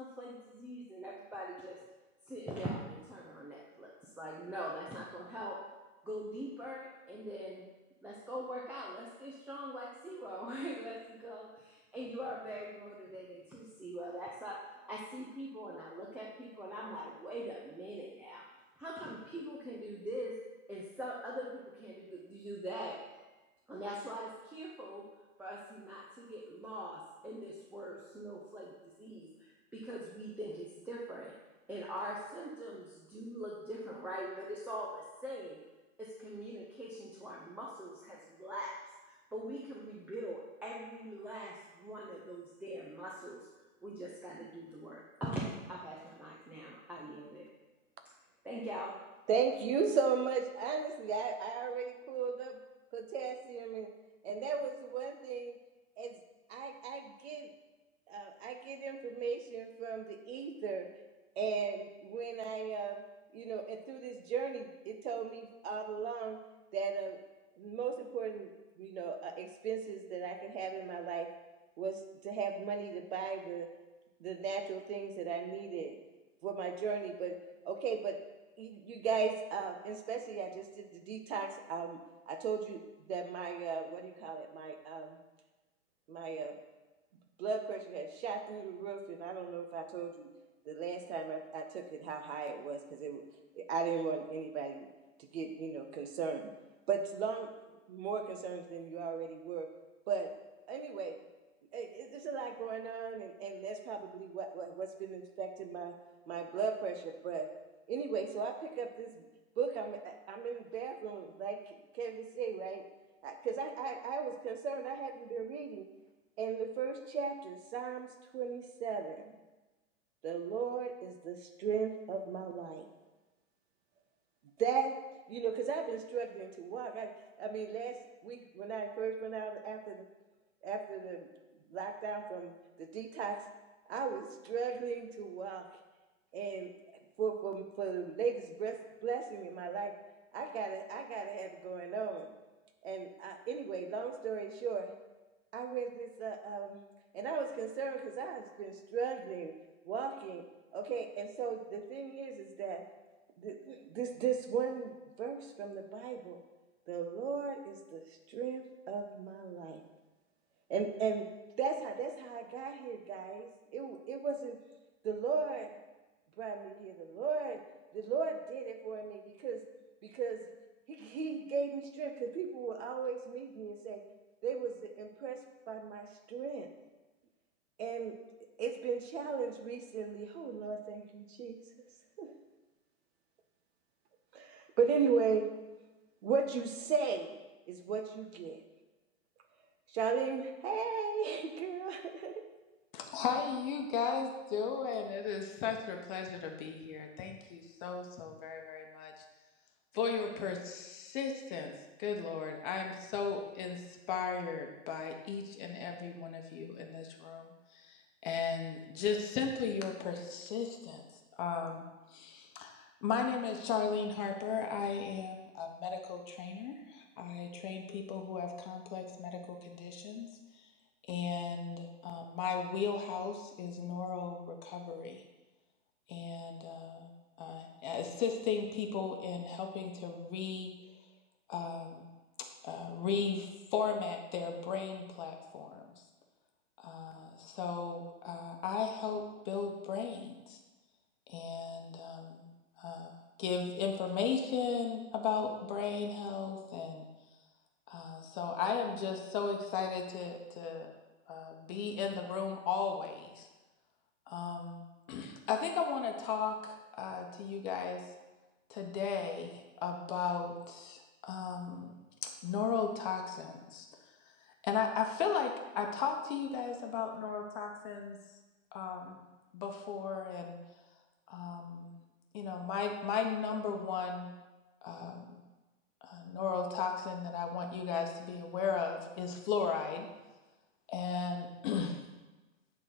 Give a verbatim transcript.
Netflix season, everybody just sit down and turn on Netflix. Like, no, that's not gonna help. Go deeper, and then let's go work out. Let's get strong like Zero. Let's go. And you are very motivated to see well. That's how I see people and I look at people and I'm like, wait a minute now. How come people can do this and some other people can't do, do that? And that's why it's careful for us not to get lost in this word snowflake disease, because we think it's different. And our symptoms do look different, right? But it's all the same. It's communication to our muscles has lapsed. But we can rebuild every last one of those damn muscles. We just got to do the work. Okay, I'll pass my mic now. I yield it. Thank y'all. Thank you so much. Honestly, I, I already pulled up potassium, and, and that was one thing. As I I get uh, I get information from the ether, and when I uh, you know, and through this journey, it told me all along that uh, the most important, you know, uh, expenses that I could have in my life was to have money to buy the the natural things that I needed for my journey. But okay, but you, you guys, uh, especially I just did the detox. Um, I told you that my uh, what do you call it? My um, my uh, blood pressure had shot through the roof, and I don't know if I told you the last time I, I took it how high it was, because it I didn't want anybody to get, you know, concerned. But it's long more concerned than you already were. But anyway, it, there's a lot going on, and, and that's probably what, what what's been affecting my my blood pressure. But anyway, so I pick up this book. I'm I'm in the bathroom, like Kevin said, right? Because I, I I was concerned. I hadn't been reading, and the first chapter, Psalms twenty-seven. The Lord is the strength of my life. That, you know, because I've been struggling to walk. I, I mean, last week when I first went out after the, after the lockdown from the detox, I was struggling to walk. And for for, for the latest blessing in my life, I gotta I gotta have it going on. And I, anyway, long story short, I read this, uh, um, and I was concerned because I have been struggling walking. Okay, and so the thing is, is that this this one verse from the Bible, the Lord is the strength of my life, and and that's how that's how I got here, guys. It it wasn't the Lord brought me here. The Lord the Lord did it for me because because He He gave me strength. Because people will always meet me and say they was impressed by my strength. And it's been challenged recently. Oh, Lord, thank you, Jesus. But anyway, what you say is what you get. Charlene, hey, girl. How you guys doing? It is such a pleasure to be here. Thank you so, so very, very much for your persistence. Good Lord, I'm so inspired by each and every one of you in this room. And just simply your persistence. Um, my name is Charlene Harper. I am a medical trainer. I train people who have complex medical conditions. And uh, my wheelhouse is neuro recovery and uh, uh, assisting people in helping to re um, uh, reformat their brain platforms. Uh, so uh, I help build brains and um, uh, give information about brain health, and uh, so I am just so excited to to uh, be in the room always. Um, I think I want to talk uh, to you guys today about um, neurotoxins. And I, I feel like I talked to you guys about neurotoxins um, before, and um, you know, my my number one um, uh, neurotoxin that I want you guys to be aware of is fluoride, and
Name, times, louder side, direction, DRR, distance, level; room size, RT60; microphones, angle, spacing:
voice 1, 0.0-1.8 2.3-5.6 6.0-7.7 8.0-18.4 18.8-20.4 20.7-23.3 23.7-25.0 25.4-31.3 31.7-35.6 36.0-38.7 39.0-43.5 43.8-47.5 48.4-49.0, equal, 5° right, -4 dB, 0.6 m, -43 dB
voice 2, 49.3-52.6 52.9-53.9 54.2-55.5 56.0-56.2 56.5-57.5 58.1-60.9 61.4-63.0 63.3-66.4 66.7-67.2 67.6-68.5 68.8-71.3 71.8-73.7 74.2-76.0 76.4-77.4 77.6-78.2 78.6-82.0 82.3-85.2 86.1-86.6 87.4-90.3 90.6-93.2 93.5-94.9 95.2-96.5 96.9-97.5 97.9-99.7 100.1-100.3 100.7-101.2 101.7-106.0 106.3-107.5 107.9-109.3 109.6-112.8 113.2-115.9 116.4-119.3 120.2-122.9 124.6-125.0 125.3-127.1 127.4-128.0 128.2-130.0 130.6-131.3 131.7-133.4 133.9-135.7 136.3-136.7 137.2-139.9 140.3-142.3 142.8-144.9 145.5-146.8 147.1-149.5 149.8-150.5 150.7-152.8 153.4-156.4 156.9-159.8 160.7-161.3 161.6-164.6 165.0-165.7 166.4-167.6 167.9-169.6 170.0-170.4 170.9-174.0 174.4-175.4 175.7-176.7 177.8-178.2 178.6-181.7 182.2-182.3 184.3-185.5 186.2-187.3 187.7-188.6 189.9-192.4, right 6 dB, 50° right, 7 dB, 1.0 m, -37 dB
voice 3, 192.9-199.2 199.9-201.7 202.0-211.0 211.4-211.8 212.1-220.3 220.6-220.7 221.1-225.2 226.1-227.1 227.4-230.7 231.5-232.1 232.6-235.8 236.8-240.6 241.3-242.5 242.8-247.1 247.9-250.9 251.3-253.5 254.3-254.8 255.1-258.0 258.7-261.9 262.4-263.9 264.6-268.2 268.7-269.2 269.5-270.6 271.3-271.9 272.3-274.3 274.8-275.4 276.0-280.1 280.9-282.0, left 6 dB, 40° left, 3 dB, 1.1 m, -36 dB
9.2 x 3.9 x 5.9 m, 1.1 s
hypercardioid pair, 135°, 40 cm